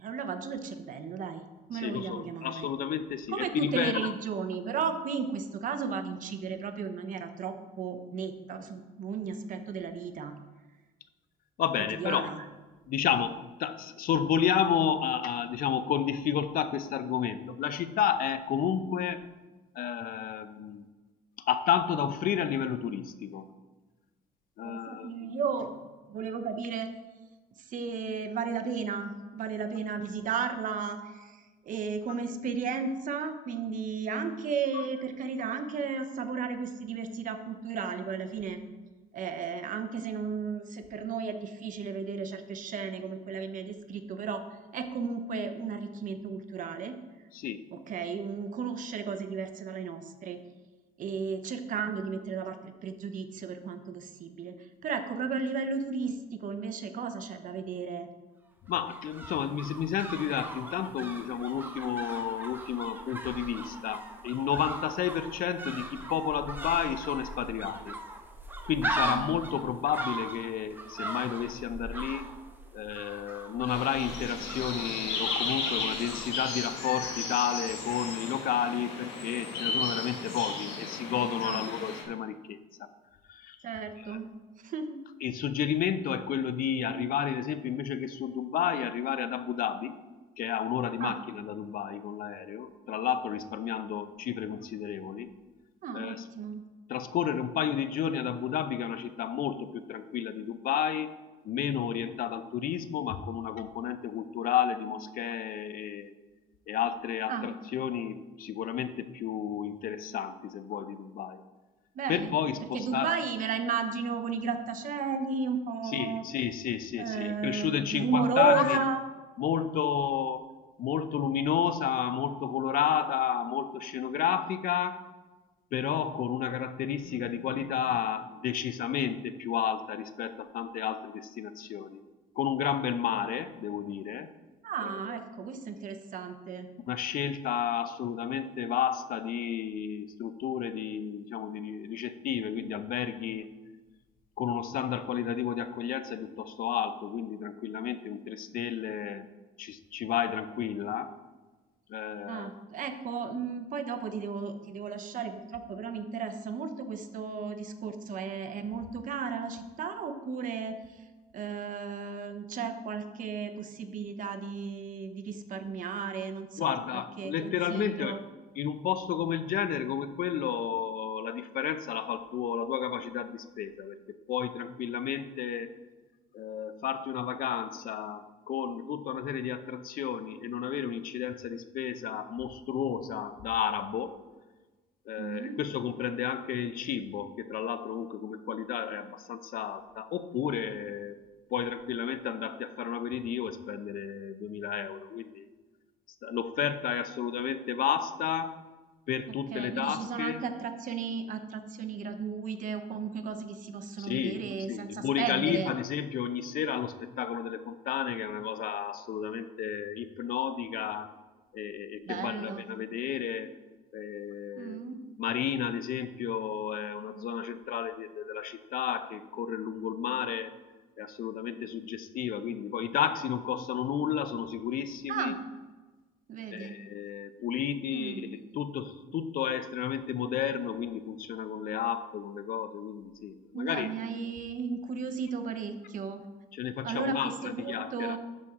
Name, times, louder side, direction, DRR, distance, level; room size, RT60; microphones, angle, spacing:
voice 1, 0.0-2.7 3.3-10.4 11.8-12.4 24.6-25.7 26.1-26.9 27.6-38.6 39.1-44.4 44.7-47.0 47.7-50.4 51.0-58.1 69.0-69.3 81.4-81.6 83.6-84.3 84.6-85.0 91.0-91.2 95.8-96.6 107.3-107.5 111.9-112.4 112.7-116.2 117.0-119.0 134.6-136.7 152.3-161.0 161.3-168.2 185.2-185.6 199.3-205.7 212.1-212.6 214.5-215.0 225.1-225.4 226.3-226.8 227.9-228.3 233.5-236.2 236.8-238.2, right 6 dB, 50° right, 8 dB, 0.8 m, -34 dB
voice 2, 1.7-4.1 11.6-12.3 12.9-19.2 19.7-20.9 21.4-23.5 24.6-25.3 34.7-34.9 47.3-47.6 58.7-67.9 68.7-72.3 72.7-82.6 83.3-83.6 84.0-84.2 85.2-90.0 90.4-95.3 95.9-96.2 96.9-101.1 101.4-106.2 106.7-111.4 112.1-113.1 115.8-118.8 119.4-120.4 120.8-125.0 125.7-132.0 132.4-134.3 134.8-135.0 136.9-143.4 144.4-149.2 149.6-151.1 151.9-152.5 166.6-168.2 168.6-174.0 174.3-175.7 176.3-184.1 185.1-191.1 191.5-195.5 196.2-198.6 199.1-200.4 204.0-204.4 204.7-211.1 211.5-213.5 213.9-214.8 215.2-220.5 221.0-225.4 226.5-233.9 236.5-238.2, left 9 dB, 60° left, 12 dB, 0.6 m, -32 dB
sound 1, 58.7-76.9 77.1-77.2, right 1 dB, 10° right, 0.8 m, -39 dB
sound 2, 73.7-82.0, left 4 dB, 85° left, 1.7 m, -35 dB
12.5 x 4.5 x 3.7 m, 1.2 s
cardioid pair, 110°, 17 cm